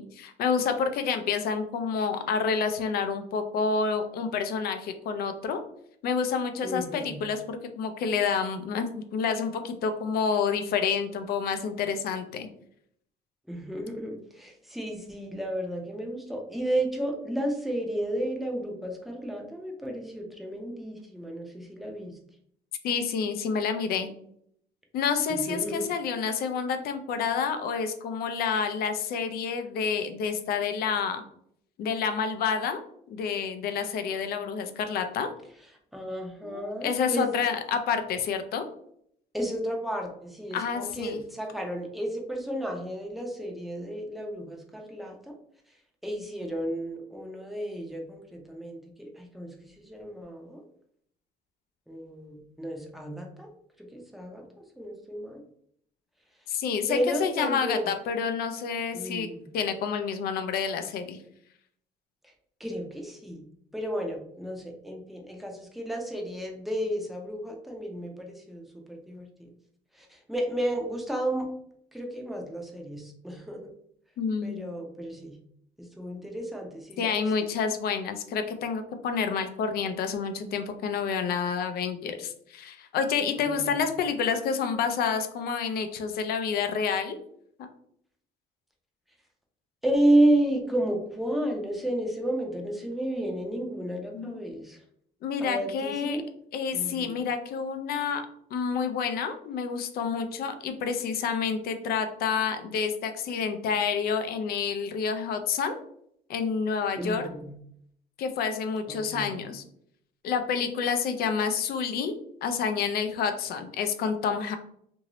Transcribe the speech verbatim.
Me gusta porque ya empiezan como a relacionar un poco un personaje con otro. Me gustan mucho esas Ujú. películas porque como que le dan, le hace un poquito como diferente, un poco más interesante. Sí, sí, la verdad que me gustó. Y de hecho, la serie de La Bruja Escarlata me pareció tremendísima. No sé si la viste. Sí, sí, sí me la miré. No sé si es que salió una segunda temporada o es como la, la serie de, de esta de la, de la malvada, de, de la serie de la Bruja Escarlata. Ajá, Esa es pues otra aparte, ¿cierto? es otra parte, sí, es Ah, como que sí. sacaron ese personaje de la serie de La Bruja Escarlata e hicieron uno de ella concretamente, que, ay, ¿cómo es que se llamaba? Mm, no es Agatha, creo que es Agatha, si no estoy mal. Sí, sé que Pero se llama también, Agatha, pero no sé si mm, tiene como el mismo nombre de la serie. creo que sí. Pero bueno, no sé, en fin, el caso es que la serie de esa bruja también me pareció súper divertida. Me, me han gustado, creo que más las series, Mm. pero, pero sí, estuvo interesante. ¿Sí Sí, la hay viste? muchas buenas. Creo que tengo que ponerme al corriente. Hace mucho tiempo que no veo nada de Avengers. Oye, ¿y te gustan las Ujú. películas que son basadas como en hechos de la vida real? Ah, Eh, ¿como cuál? No sé, en ese momento no se me viene ninguna a la cabeza. Mira ¿A ti que, sí? eh, sí, Ujú. mira que una muy buena, me gustó mucho y precisamente trata de este accidente aéreo en el río Hudson, en Nueva York, Ujú. que fue hace muchos Ok. años. La película se llama Sully, Hazaña en el Hudson. Es con Tom Hanks.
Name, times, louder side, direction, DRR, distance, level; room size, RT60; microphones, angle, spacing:
voice 1, 0.0-5.6 6.0-12.5 22.8-24.1 24.9-31.2 31.8-32.8 33.1-35.3 36.4-38.6 40.5-41.2 56.5-59.3 59.5-61.2 74.2-74.6 77.0-87.2 94.1-94.4 95.2-96.2 96.5-98.2 98.5-105.8 106.3-107.2 108.2-109.6 110.2-112.1 112.4-114.6, left 6 dB, 65° left, 8 dB, 0.5 m, -29 dB
voice 2, 6.6-7.2 13.5-22.2 25.5-25.9 35.9-37.3 39.3-45.3 46.0-50.6 51.9-53.5 53.8-55.4 56.9-57.9 58.9-59.5 62.6-63.4 63.7-69.5 69.9-71.5 71.9-73.7 74.4-75.4 75.8-77.2 83.4-83.8 89.8-94.8 95.4-96.2 96.7-97.1 107.0-107.5 108.9-109.4, right 1 dB, ahead, 1 dB, 0.7 m, -32 dB
2.8 x 2.6 x 3.0 m, 0.69 s
cardioid pair, 110°, 17 cm